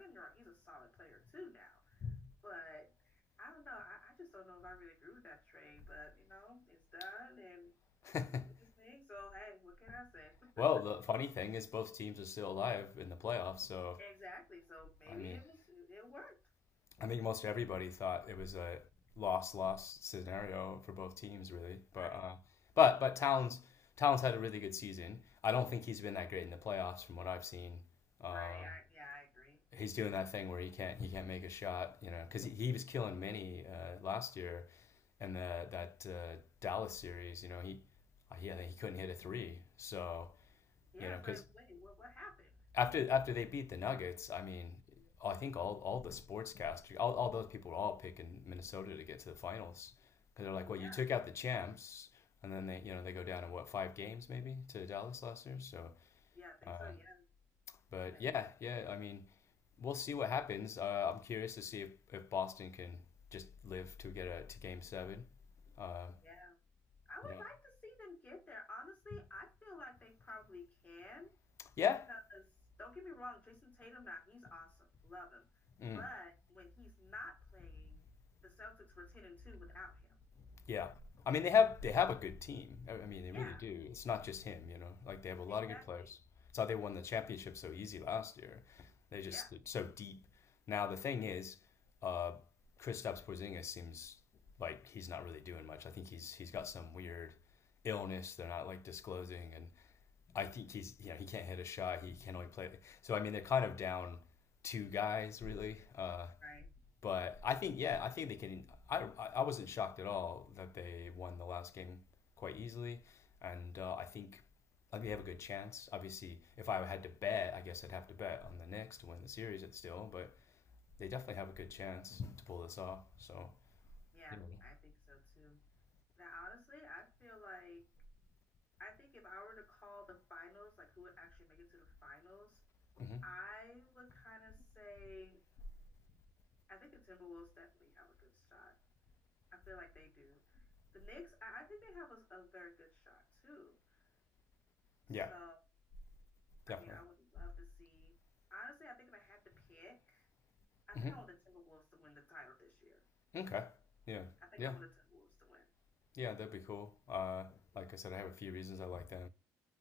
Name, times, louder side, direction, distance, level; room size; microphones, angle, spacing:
voice 1, 0.0-2.1 2.4-7.7 8.8-10.6 14.0-16.4 22.0-22.3 28.3-29.6 40.9-42.5 50.6-51.0 56.3-57.2 58.1-58.2 66.2-66.6 67.1-71.3 72.1-72.5 72.8-75.4 75.9-78.0 78.4-80.2 83.3-83.6 85.5-86.1 89.2-89.5 106.4-106.7 124.1-125.6 126.2-127.8 128.8-132.6 133.2-135.4 136.7-138.7 139.5-140.6 140.9-143.8 145.1-145.6 146.7-148.1 148.5-150.3 150.9-153.0 154.4-155.7, left 2 dB, 20° left, 1.2 m, -54 dB
voice 2, 8.0-8.5 10.6-14.0 15.1-15.4 17.0-18.9 19.2-22.4 22.8-23.7 24.0-27.8 28.2-28.7 29.7-34.9 35.2-37.8 38.3-40.4 41.0-41.4 42.7-49.9 50.4-52.1 52.4-56.0 56.7-57.0 57.9-59.3 59.8-63.0 63.3-65.3 65.8-66.2 67.2-67.4 69.1-69.2 71.6-72.1 75.8-76.1 80.7-86.2 86.5-90.2 90.7-91.6 92.0-92.4 92.8-94.2 94.6-97.4 97.8-99.7 100.3-104.2 104.6-106.4 107.0-112.0 112.4-114.4 114.9-120.4 121.0-123.5 124.3-124.6 133.0-133.3 145.1-145.4 146.7-147.0 150.9-151.2 153.3-153.7 154.1-154.3 154.6-154.8 156.1-159.3, left 7 dB, 40° left, 0.4 m, -40 dB
2.8 x 2.7 x 2.4 m
supercardioid pair, 80°, 7 cm